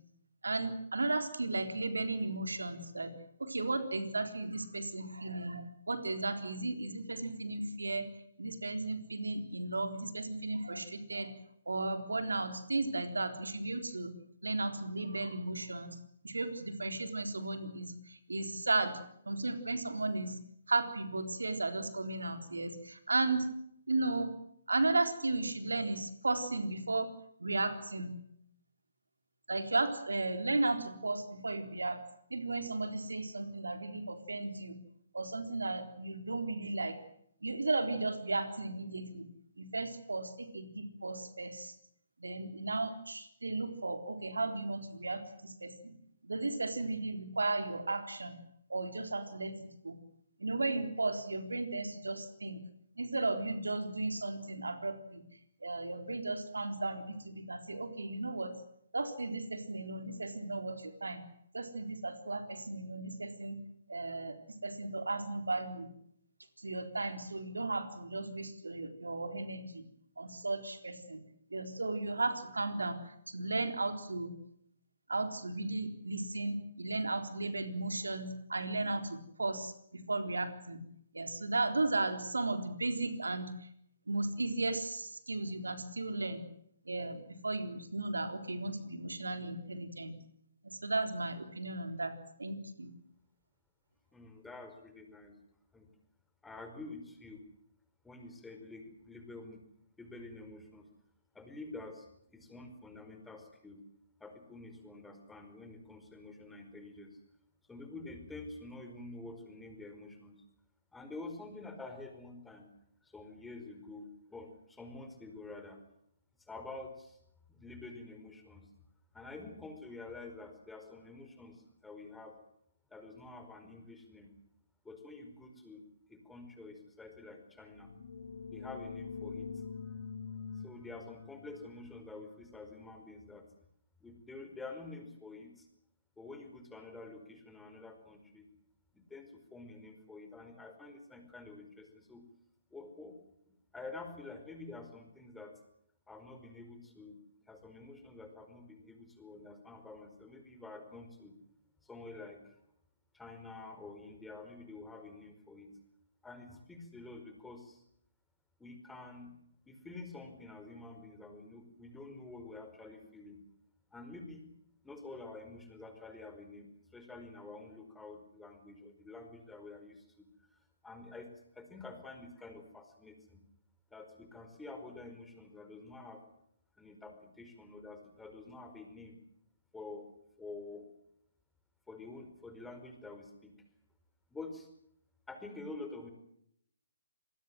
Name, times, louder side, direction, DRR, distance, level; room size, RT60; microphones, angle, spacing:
voice 1, 0.4-3.1 3.4-8.1 8.4-11.3 11.7-14.1 14.4-16.0 16.2-19.0 19.3-20.3 20.7-23.5 23.9-24.3 24.7-27.1 27.4-28.1 29.5-32.0 32.3-34.8 35.1-37.0 37.4-39.3 39.6-41.7 42.2-45.9 46.2-48.4 48.7-49.5 49.8-50.0 50.4-52.6 53.0-55.2 55.6-58.6 58.9-61.2 61.5-63.6 63.9-64.4 64.6-65.9 66.6-69.8 70.2-71.2 71.5-74.3 75.1-80.8 81.1-83.5 84.1-86.4 86.9-90.1 90.6-92.9, right 2 dB, 80° right, 8 dB, 3.8 m, -35 dB
voice 2, 94.1-95.4 95.7-95.9 96.4-97.5 98.0-99.6 100.0-100.9 101.3-102.1 102.3-103.8 104.2-107.2 107.6-110.4 110.9-112.7 113.0-115.8 116.5-117.2 117.5-118.7 119.1-122.4 122.9-124.3 124.8-127.9 128.5-130.0 130.5-133.5 134.0-135.7 136.2-138.5 138.9-142.2 142.7-143.2 143.5-145.5 146.1-147.2 147.5-151.4 151.8-152.6 153.1-155.8 156.2-157.8 158.6-159.3 159.7-163.4 163.9-164.5 164.8-170.6 170.8-173.4 173.9-176.2 176.8-179.2 179.7-180.1 180.4-180.9 181.9-183.5 184.3-184.7 185.3-186.1, left 3 dB, 5° left, 6 dB, 5.0 m, -48 dB
sound 1, 127.7-133.3, left 5 dB, 65° left, 2.7 m, -45 dB
26.5 x 20.5 x 7.7 m, 0.72 s
figure-of-eight pair, 135°, 0 cm